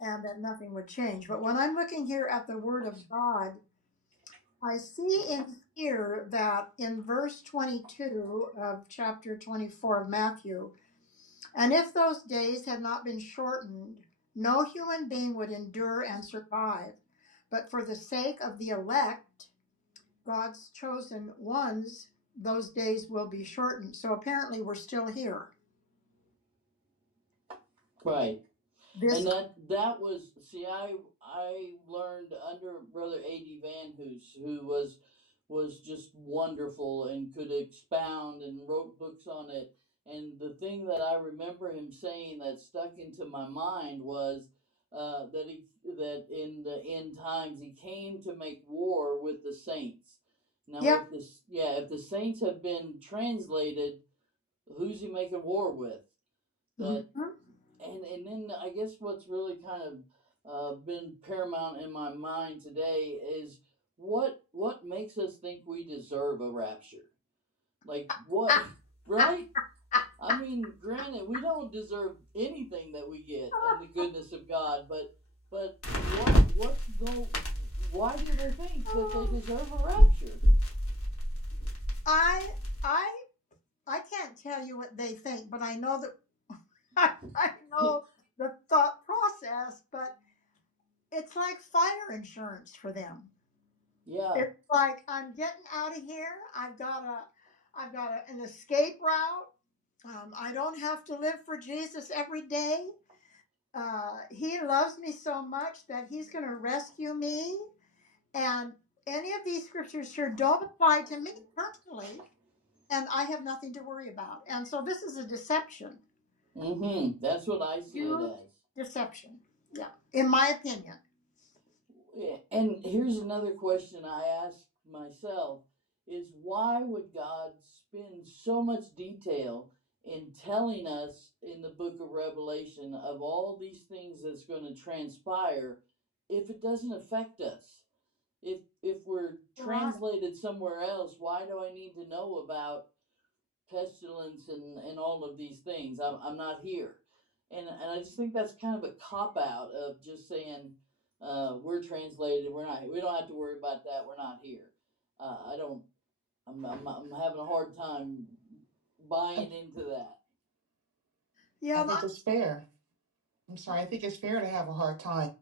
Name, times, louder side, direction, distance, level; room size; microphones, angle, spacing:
voice 1, 0.0-3.6 4.6-10.7 11.5-14.0 14.4-16.9 17.5-19.2 20.3-22.0 22.4-25.5 28.9-29.2 50.8-51.0 56.8-57.3 68.5-68.6 69.2-69.3 69.9-70.4 73.5-73.8 78.8-79.3 82.1-82.5 82.8-83.2 83.9-86.1 87.0-88.0 88.4-90.1 91.1-93.3 94.3-94.4 94.7-97.3 97.7-99.5 100.0-102.9 103.7-107.7 108.3-108.7 109.1-111.3 111.6-112.2 112.9-116.0 117.9-118.3 118.8-119.4 119.7-121.0 139.6-139.9 161.6-162.0, left 3 dB, 35° left, 0.4 m, -31 dB
voice 2, 28.8-34.9 35.5-39.6 40.1-44.4 44.9-49.9 50.7-51.2 51.5-54.0 54.7-56.0 56.8-57.0 57.8-60.0 60.4-63.6 64.0-67.0 67.8-68.6 69.1-69.4 70.2-75.1 75.5-80.4 87.8-87.9 94.1-94.4 112.0-112.3 116.5-118.5 122.1-125.6 126.1-127.6 127.9-129.6 130.0-135.7 136.3-137.8 138.4-138.6 138.8-142.8 143.7-146.9 147.5-150.7 151.2-154.7 155.2-155.8 156.5-158.6 159.0-160.1, right 1 dB, 25° right, 0.4 m, -35 dB
sound 1, 69.1-69.2 75.8-82.9, equal, 70° left, 0.8 m, -27 dB
voice 3, 161.7-162.6 163.5-165.3, right 4 dB, 85° right, 0.4 m, -32 dB
2.6 x 2.2 x 2.3 m
head